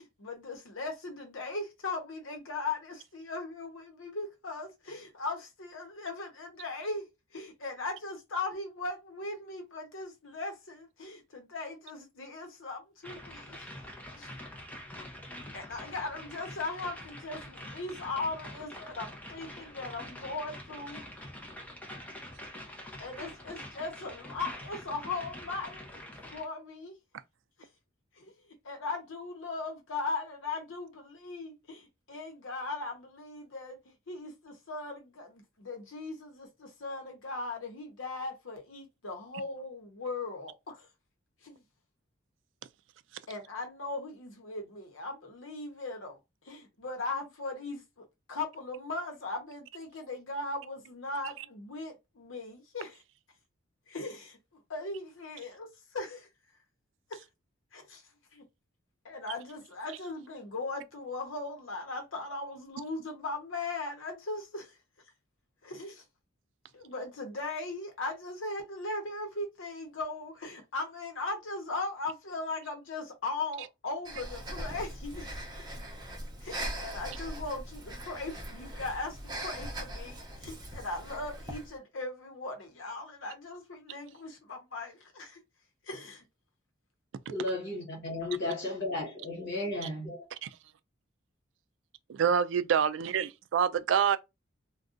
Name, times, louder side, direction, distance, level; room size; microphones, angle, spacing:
voice 1, 0.0-7.0 7.3-13.9 14.2-14.3 15.5-21.0 23.0-26.0 26.3-27.0 27.6-27.7 28.2-28.3 28.6-40.9 41.4-41.6 43.3-46.2 46.4-53.0 53.9-54.4 54.7-56.3 57.1-57.2 57.7-58.0 58.3-58.4 59.0-64.7 65.6-66.0 66.7-75.4 76.4-85.4 85.8-86.2, left 3 dB, 80° left, 0.8 m, -38 dB
sound 1, 13.0-26.4, left 1 dB, 10° left, 0.6 m, -45 dB
Breathing, 74.0-81.7, right 1 dB, 20° right, 0.8 m, -40 dB
voice 2, 87.3-90.3, left 2 dB, 55° left, 1.0 m, -34 dB
voice 3, 92.1-94.2, right 7 dB, 65° right, 0.3 m, -26 dB
2.5 x 2.2 x 3.7 m
head